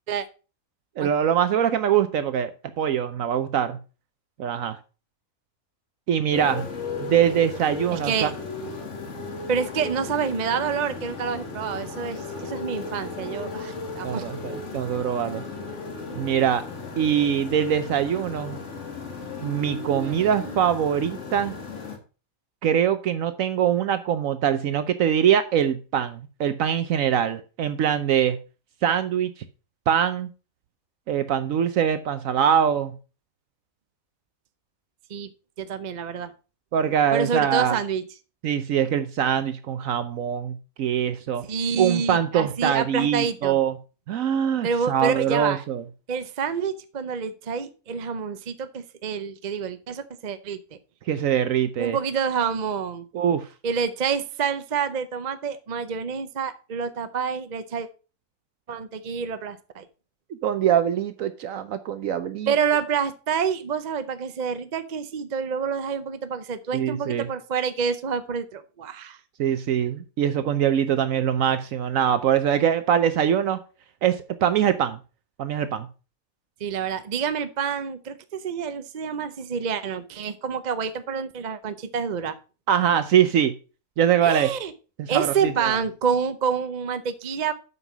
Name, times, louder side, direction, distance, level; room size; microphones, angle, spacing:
voice 1, 1.0-2.5 2.8-3.8 4.4-4.8 6.1-6.6 7.0-8.3 14.0-15.4 16.1-16.6 17.0-18.6 19.4-21.5 22.6-28.4 28.8-29.4 29.9-30.3 31.1-32.9 36.7-37.8 38.4-41.4 41.8-43.7 44.1-45.8 51.1-52.0 53.1-53.5 60.3-62.5 66.7-67.3 69.4-73.6 74.0-75.0 75.4-75.9 82.7-83.5 84.0-84.5 85.0-85.8, right 9 dB, 70° right, 1.1 m, -23 dB
Motorcycle, 6.3-22.0, left 4 dB, 55° left, 1.9 m, -35 dB
voice 2, 7.9-8.3 9.5-14.4 20.0-20.6 35.1-35.3 35.6-36.3 37.1-38.0 41.5-43.6 44.6-45.6 46.1-50.8 51.8-53.0 53.6-57.9 58.7-59.9 62.5-69.2 76.6-82.4 84.2-84.7 85.1-87.5, right 6 dB, 45° right, 0.6 m, -28 dB
8.2 x 5.6 x 5.9 m
omnidirectional pair, 1.5 m